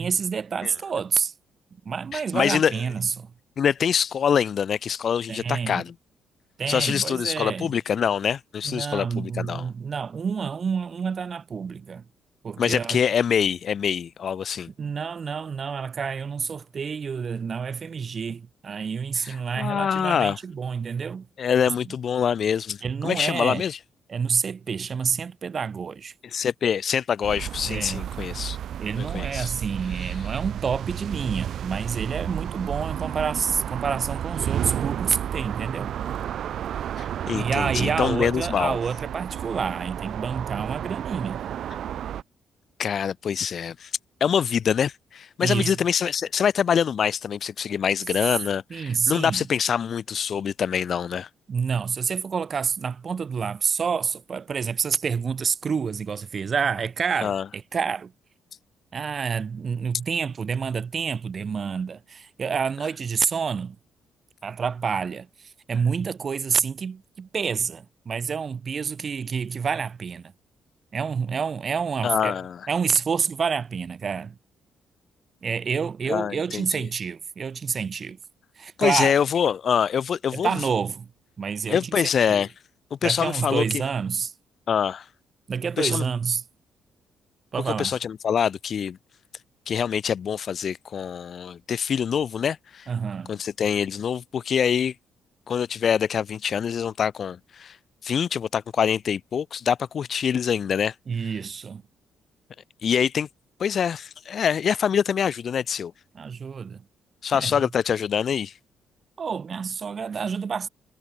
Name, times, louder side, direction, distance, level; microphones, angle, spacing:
voice 1, 0.0-1.3 1.8-3.3 5.3-5.8 6.6-7.7 8.6-12.0 12.4-13.0 14.8-21.3 22.8-23.6 24.1-26.1 27.7-28.1 28.8-36.0 37.4-41.5 45.4-45.8 48.7-49.5 51.5-58.1 58.9-63.8 64.4-70.3 70.9-72.4 72.7-74.4 75.4-78.2 78.6-79.1 80.3-81.1 81.4-81.9 82.3-82.4 83.0-84.3 85.5-86.4 87.5-87.9 92.9-93.3 101.1-101.8 106.1-106.8 107.3-107.5 109.2-110.7, right 6 dB, 45° right, 1.5 m, -28 dB
voice 2, 2.1-2.7 3.6-5.9 6.7-9.7 12.6-14.7 19.2-20.4 21.4-23.8 26.3-28.6 29.0-29.5 37.0-38.8 42.8-43.9 44.2-51.3 57.2-57.5 72.0-72.7 76.1-76.9 78.8-80.6 81.7-82.5 82.9-83.6 84.7-85.1 85.8-86.0 87.8-89.0 89.7-92.9 93.3-94.9 95.5-97.8 98.0-100.9 102.8-103.3 103.6-105.9 107.2-108.5, left 7 dB, 55° left, 0.5 m, -25 dB
sound 1, 27.2-42.2, right 10 dB, 70° right, 0.5 m, -32 dB
cardioid pair, 90°, 0 cm